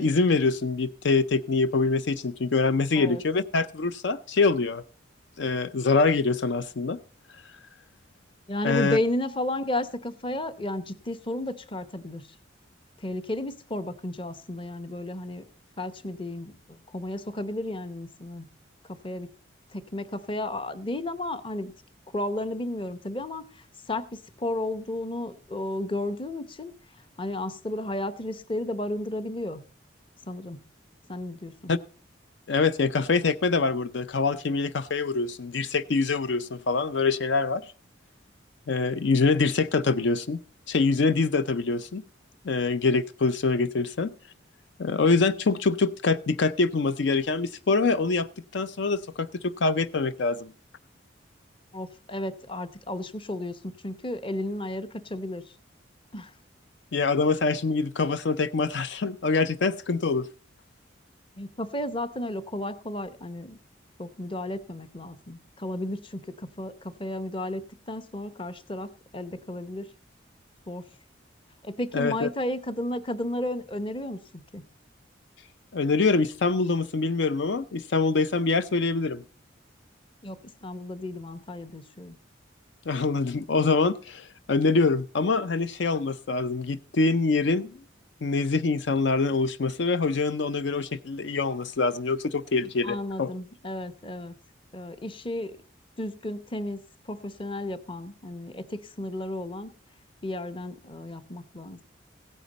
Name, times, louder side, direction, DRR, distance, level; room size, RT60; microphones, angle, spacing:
voice 1, 0.0-4.8 5.4-7.0 8.6-9.0 31.7-31.8 32.5-37.6 38.7-40.4 40.7-42.0 42.4-44.1 44.8-48.3 48.5-50.5 56.9-60.3 71.9-72.3 75.7-79.2 82.9-87.7 88.2-93.3, left 4 dB, 65° left, 14 dB, 0.5 m, -25 dB
voice 2, 8.5-12.3 13.0-15.4 15.8-18.5 18.8-19.3 19.7-21.7 22.1-26.7 27.2-29.6 30.3-30.6 31.1-31.7 51.7-55.5 56.1-56.3 61.4-63.6 64.0-69.9 70.7-70.9 71.6-74.2 74.5-74.6 80.2-82.2 92.6-94.4 94.7-95.5 96.0-99.7 100.2-101.8, left 1 dB, 25° left, 12 dB, 0.8 m, -33 dB
16.5 x 9.2 x 4.0 m, 0.37 s
head